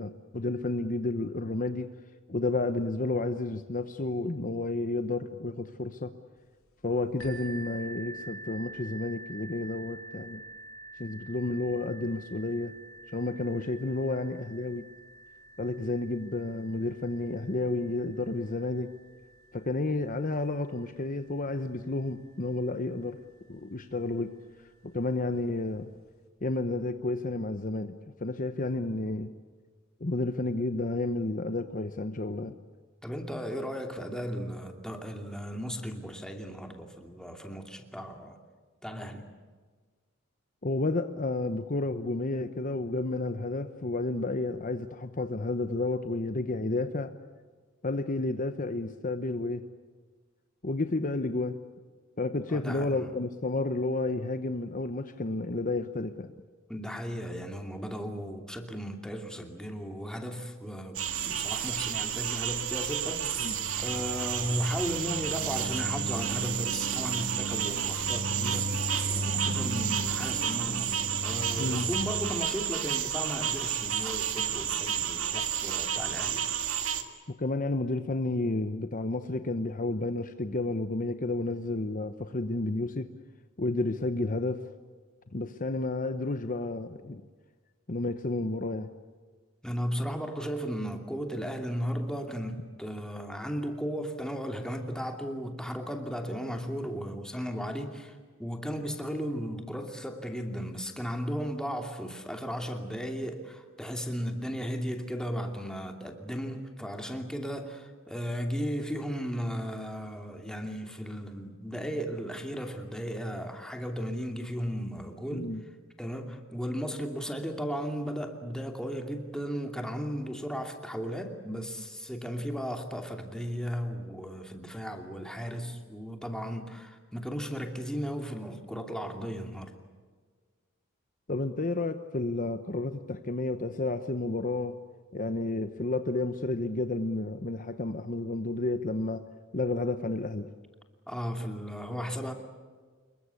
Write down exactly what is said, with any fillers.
مدير الفني الجديد الرمادي، وده بقى بالنسبة له عايز يثبت نفسه إن هو يقدر وياخد فرصة. فهو أكيد لازم يكسب في ماتش الزمالك اللي جاي دوت يعني، عشان يثبت لهم إن هو قد المسؤولية، عشان هما كانوا شايفين إن هو يعني أهلاوي. قال لك إزاي نجيب مدير فني أهلاوي يدرب الزمالك؟ فكان إيه عليها لغط ومشكلة. فهو عايز يثبت لهم إن هو لا يقدر ويشتغل وي- وكمان يعني يعمل نتائج كويسة يعني مع الزمالك. فأنا شايف يعني إن المدير الفني الجديد ده هيعمل أداء كويس يعني إن شاء الله. طب انت ايه رأيك في اداء ال- ال- المصري البورسعيدي النهارده في ال- في الماتش بتاع بتاع الاهلي؟ هو بدأ آه، بكرة هجومية كده وجاب منها الهدف، وبعدين بقى إيه عايز يتحفظ على الهدف دوت ورجع يدافع. قال لك إيه اللي يدافع يستقبل وإيه، وجه فيه بقى الأجوان. فأنا كنت اه شايف ده إن هو لو كان استمر اللي هو يهاجم من أول ماتش كان اللي ده يختلف يعني. ده حقيقة، يعني هم بدأوا بشكل ممتاز وسجلوا هدف، آه، صلاح محسن يعني سجل هدف في الدقيقة ستة. آه، وحاولوا إنهم يدافعوا عشان يحافظوا على الهدف ده، بس طبعا ارتكبوا أخطاء كبيرة، خصوصا من حارس المرمى. آه، الهجوم برضه كان نشيط، لكن الدفاع ما قدرش إن هو يسد الضغط بتاع الأهلي. وكمان يعني المدير الفني بتاع المصري كان بيحاول بقى ينشط الجبهة الهجومية كده، ونزل فخر الدين بن يوسف وقدر يسجل هدف. بس يعني ما قدروش بقى إنهم يكسبوا المباراة يعني. انا بصراحه برضو شايف ان قوه الاهلي النهارده كانت آه، عنده قوه في تنوع الهجمات بتاعته والتحركات بتاعت امام عاشور ووسام ابو علي، وكانوا بيستغلوا الكرات الثابته جدا. بس كان عندهم ضعف في اخر عشر دقايق، تحس ان الدنيا هديت كده بعد ما تقدموا. فعلشان كده آه، جه فيهم آه، يعني في الدقايق الاخيره، في الدقيقه حاجه وتمانين جه فيهم آه، جول. مم. تمام. والمصري البورسعيدي طبعا بدأ بداية قوية جدا، وكان عنده سرعة في التحولات، بس كان في بقى أخطاء فردية وفي الدفاع والحارس، وطبعا ما كانوش مركزين أوي في الكرات العرضية النهاردة. طب أنت إيه رأيك في القرارات التحكيمية وتأثيرها على سير المباراة؟ يعني في اللقطة اللي هي مثيرة للجدل من من الحكم أحمد الغندور ديت لما لغى الهدف عن الأهلي. اه في ال- هو حسبها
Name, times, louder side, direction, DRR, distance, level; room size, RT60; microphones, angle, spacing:
voice 1, 0.0-1.9 2.3-6.1 6.8-10.4 11.0-12.7 13.1-14.9 15.6-18.9 19.5-23.2 23.5-24.3 24.6-25.9 26.4-29.3 30.0-32.5 40.6-47.1 47.8-49.6 50.6-51.6 52.2-56.3 63.4-63.6 71.6-71.9 77.3-83.1 83.6-84.6 85.3-87.2 87.9-88.9 115.3-115.6 131.3-134.8 135.1-139.3 139.5-140.5, left 2 dB, 40° left, 9 dB, 1.0 m, -31 dB
sound 1, 7.2-22.7 23.5-23.6 24.2-24.3, right 2 dB, 85° left, 4.1 m, -48 dB
voice 2, 33.0-38.4 38.8-39.2 52.5-53.1 56.7-68.7 69.1-70.9 71.2-76.5 89.6-115.5 116.0-129.7 141.1-142.3, equal, 5° left, 4 dB, 2.7 m, -35 dB
sound 2, 60.9-77.0, right 9 dB, 75° right, 2.2 m, -31 dB
sound 3, 63.5-72.3, right 1 dB, 45° right, 2.5 m, -37 dB
27.0 x 22.5 x 8.4 m, 1.5 s
head